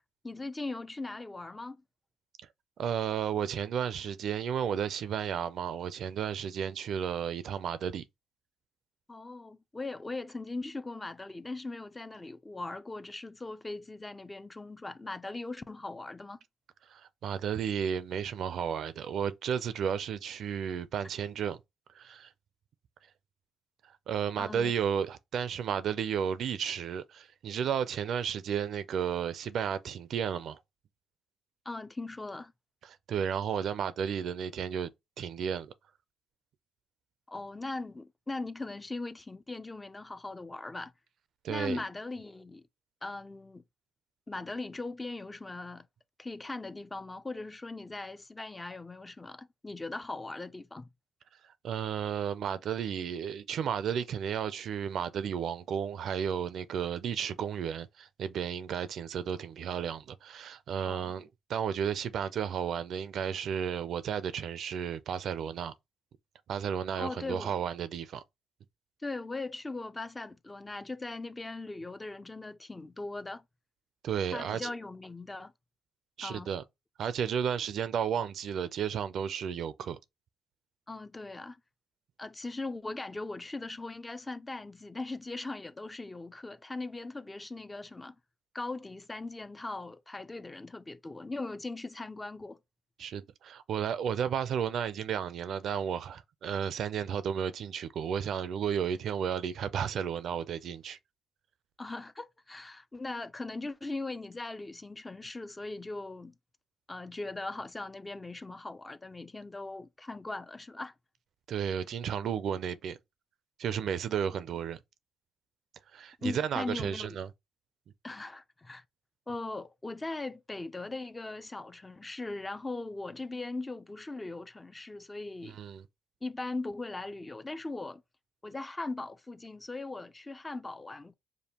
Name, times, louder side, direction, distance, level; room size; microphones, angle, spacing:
voice 1, 0.2-1.8 9.1-16.4 24.4-24.7 31.7-32.5 37.3-40.9 41.5-42.6 43.0-43.6 44.3-45.9 46.2-50.9 60.9-61.2 67.0-67.5 69.0-73.4 74.3-75.5 76.2-76.5 80.9-81.6 82.2-88.2 88.5-92.6 101.8-106.3 106.9-110.9 116.2-117.2 118.0-118.8 119.3-125.6 126.2-128.0 128.4-131.1, left 2 dB, 20° left, 0.4 m, -39 dB
voice 2, 2.8-8.1 16.9-21.6 21.9-22.3 24.1-30.6 32.8-34.9 35.2-35.7 41.4-41.8 51.6-65.7 66.5-68.2 74.0-74.7 76.2-76.6 77.0-80.0 93.0-101.0 111.5-113.0 113.6-114.8 115.9-117.3 125.4-125.8, right 8 dB, 65° right, 0.4 m, -33 dB
5.2 x 2.1 x 2.9 m
cardioid pair, 90°, 0 cm